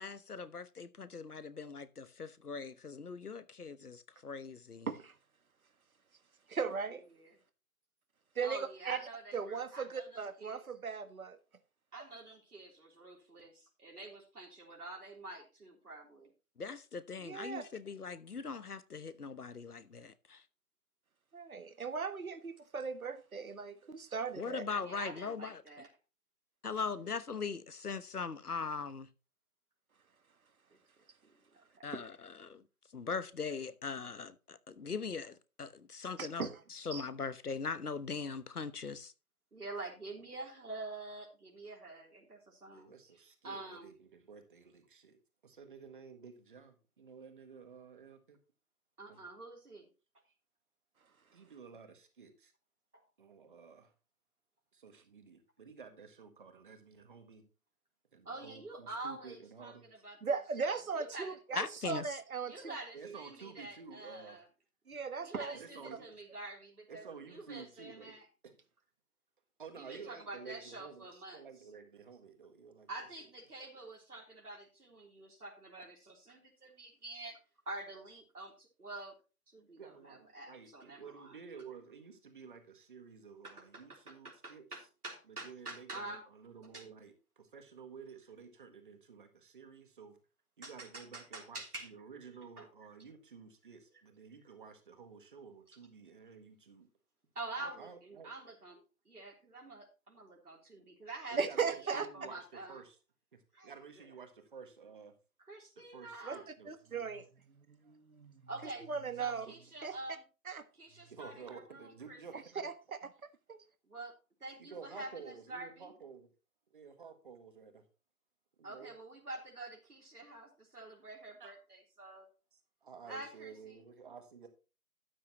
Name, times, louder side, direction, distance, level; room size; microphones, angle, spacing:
voice 1, 0.0-4.9 16.6-20.4 24.4-25.6 26.6-29.1 31.8-32.6 32.9-39.1 61.5-62.1, left 5 dB, 90° left, 1.1 m, -40 dB
voice 2, 6.5-7.0 8.3-9.0 9.3-11.4 11.9-12.0 17.2-17.6 21.3-24.6 31.9-32.0 36.2-36.5 36.9-37.1 60.2-62.7 63.0-63.1 64.9-65.6 101.4-102.1 106.2-106.4 106.7-108.5 108.9-109.5 109.8-110.0 110.4-110.6 111.0-111.1 112.3-112.7 113.0-113.6, right 5 dB, 70° right, 1.4 m, -38 dB
voice 3, 8.4-10.6 11.9-16.3 24.8-25.9 31.2-31.3 31.7-31.8 39.5-42.9 43.4-43.9 49.0-49.9 52.9-53.0 58.2-59.7 60.0-60.2 60.6-61.4 62.5-64.4 65.2-67.0 67.3-68.2 69.8-71.4 72.9-77.4 77.7-79.2 79.5-81.4 83.4-86.2 86.7-86.8 90.6-91.9 92.6-92.7 97.4-98.8 99.1-101.4 101.8-102.8 103.5-103.7 104.0-104.1 105.5-106.4 108.5-108.9 109.2-110.2 110.7-112.2 113.9-114.1 114.4-115.9 118.6-122.3 123.1-123.8, right 2 dB, 90° right, 3.5 m, -47 dB
voice 4, 42.7-45.2 45.4-48.4 49.1-49.2 50.3-50.4 51.3-52.5 53.2-53.9 54.7-57.5 58.1-59.9 62.9-64.4 64.9-65.0 65.5-66.1 66.9-68.2 68.4-68.6 69.6-73.1 79.8-84.6 85.3-90.2 90.6-96.9 97.6-98.3 101.3-103.0 103.3-105.1 105.8-106.7 107.8-107.9 111.1-112.4 114.6-116.3 116.7-117.8 118.6-118.9 121.4-121.6 122.5-124.5, right 6 dB, 35° right, 1.7 m, -52 dB
12.5 x 8.8 x 3.0 m
figure-of-eight pair, 155°, 44 cm